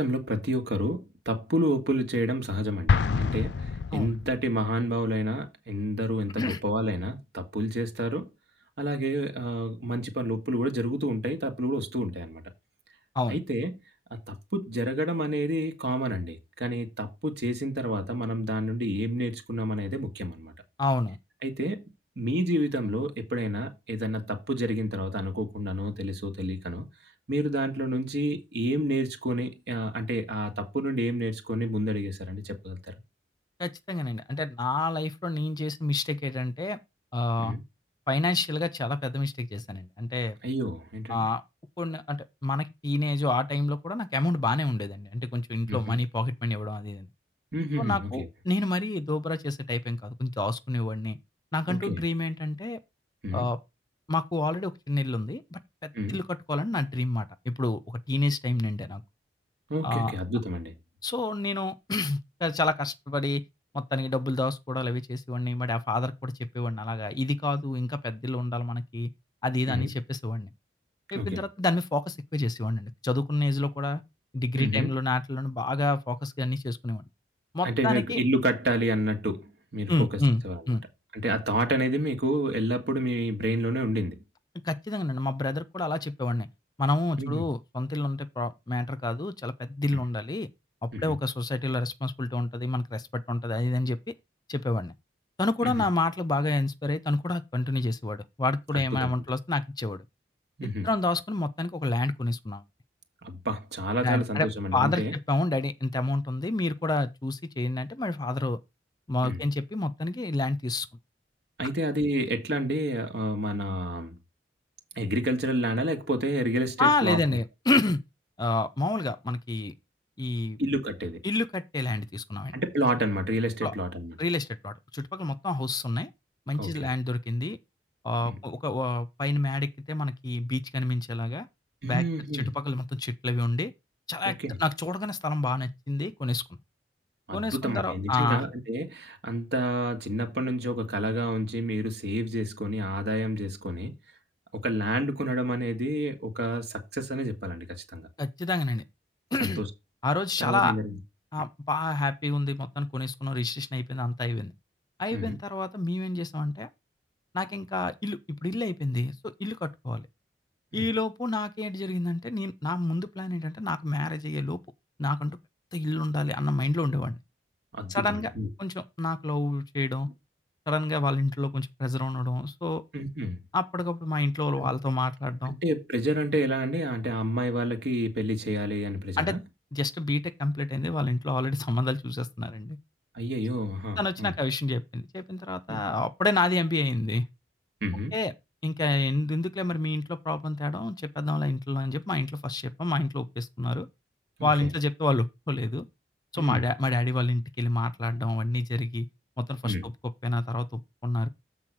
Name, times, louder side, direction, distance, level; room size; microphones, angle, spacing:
voice 1, 0.0-8.3 8.8-12.4 13.3-13.7 14.1-20.5 21.4-21.8 22.2-26.9 27.3-32.8 37.4-37.6 40.4-41.3 45.7-46.0 47.5-48.3 51.7-52.0 53.2-53.5 55.9-56.2 59.7-60.7 69.7-69.9 71.1-71.4 74.6-74.9 77.6-79.9 80.4-80.6 81.1-84.2 87.2-87.4 90.9-91.2 95.6-95.8 99.0-99.1 100.6-100.9 103.2-105.1 109.2-109.4 111.6-114.2 115.0-117.2 120.6-121.2 122.5-124.1 126.6-126.9 128.2-128.4 131.8-132.5 134.3-134.6 137.3-143.9 144.5-147.7 147.9-148.1 149.4-149.7 150.4-150.9 155.1-155.4 160.7-160.9 167.7-168.0 168.4-168.5 172.9-173.4 174.6-174.7 175.5-179.4 183.1-184.3 185.7-185.8 187.8-188.1 194.4-194.5 196.4-196.6 199.6-199.9, right 1 dB, 65° right, 1.7 m, -29 dB
Explosion, 2.9-4.6, left 5 dB, 75° left, 0.4 m, -26 dB
voice 2, 20.8-21.2 33.6-36.8 37.1-37.5 38.1-40.4 41.1-41.4 41.8-47.1 47.8-51.2 51.5-52.8 53.3-53.6 54.1-59.0 59.8-60.1 61.0-63.4 63.7-69.1 69.4-70.5 71.1-74.0 74.3-77.0 77.5-78.2 79.9-80.8 84.6-86.5 86.8-90.5 90.8-94.0 94.5-94.9 95.4-100.0 100.6-102.6 104.0-108.6 109.1-110.9 116.8-118.0 118.4-119.7 120.2-120.6 121.2-122.6 123.6-123.7 124.2-126.1 126.5-127.6 128.0-131.5 131.9-132.0 132.3-133.7 134.1-136.4 137.3-138.4 148.2-148.8 149.3-149.6 150.0-150.7 151.3-154.5 155.0-156.7 157.3-160.0 160.7-164.6 165.0-165.4 165.7-167.2 167.9-168.3 168.6-170.1 170.7-172.8 173.5-175.5 179.2-179.4 179.7-182.8 184.0-187.2 188.1-188.3 188.6-193.9 194.4-195.9 196.3-199.1 199.4-199.9 200.2-201.3, left 2 dB, 25° left, 0.5 m, -29 dB
7.6 x 3.9 x 6.1 m
head